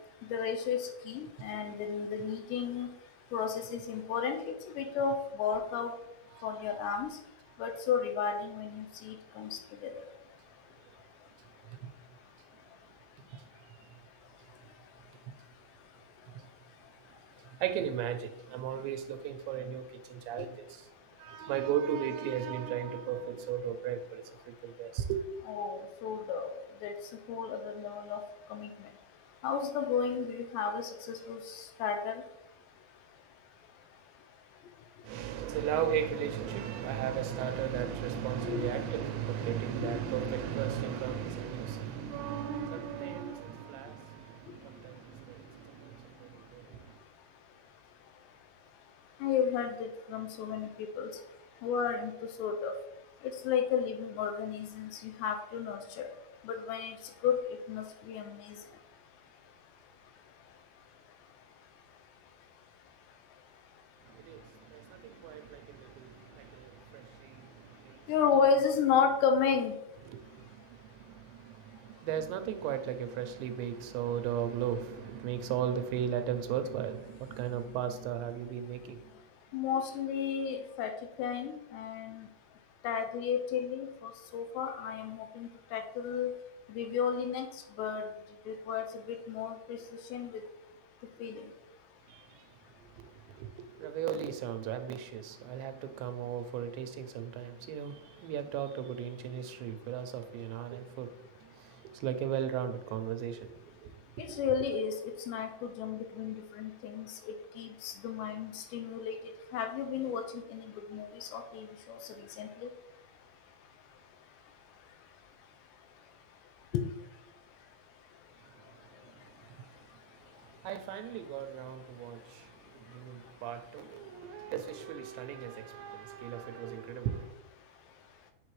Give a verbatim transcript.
The ratio is key, and then the kneading process is important. It's a bit of workout for your arms, but so rewarding when you see it comes together. I can imagine. I'm always looking for a new kitchen challenges. My go-to lately has been trying to perfect sourdough bread, but it's a frequent test. Oh, so the, that's a whole other level of commitment. How's the going? Do you have a successful starter? It's a love-hate relationship. I have a starter that's responsibly active, but getting that perfect bursting crumb is a mystery. Sometimes it's flat, sometimes it's very sticky, so very I have heard that from so many people who are into sort of. It's like a living organism you have to nurture. But when it's good, it must be amazing. It is. There's nothing quite like a little, like a freshly made Your voice is not coming. There's nothing quite like a freshly baked sourdough loaf. It makes all the failed attempts worthwhile. What kind of pasta have you been making? Mostly Vatican and tagliatelle for so far. I am hoping to tackle ravioli next, but it requires a bit more precision with the filling. Ravioli sounds ambitious. I'll have to come over for a tasting sometimes. You know, we have talked about ancient history, philosophy, and art and food. It's like a well rounded conversation. It really is. It's nice to jump between different things. It keeps the mind stimulated. Have you been watching any good movies or T V shows recently? I finally got around to watch Dune Part two. It's visually stunning as expected. The scale of it was incredible.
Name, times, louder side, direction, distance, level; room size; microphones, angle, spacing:
voice 1, 0.3-2.9 3.3-5.9 6.4-7.1 7.6-9.9 25.5-26.9 27.3-28.2 28.5-28.9 29.4-32.2 38.4-38.8 39.8-39.9 49.2-51.1 51.6-52.1 52.4-52.8 53.4-56.1 56.4-57.0 57.2-57.4 57.7-58.6 68.1-69.7 79.5-80.9 81.2-82.3 82.8-86.3 86.7-87.5 87.8-88.1 88.5-89.8 90.1-90.4 91.2-91.4 104.4-109.2 109.5-110.3 110.5-112.0 112.4-112.7 116.7-116.8, left 7 dB, 85° left, 2.9 m, -33 dB
voice 2, 17.6-20.9 21.2-25.2 35.0-46.9 64.1-68.1 70.1-79.0 92.1-92.4 93.0-104.4 120.6-127.3, right 9 dB, 90° right, 3.0 m, -36 dB
8.2 x 6.7 x 3.2 m
omnidirectional pair, 5.0 m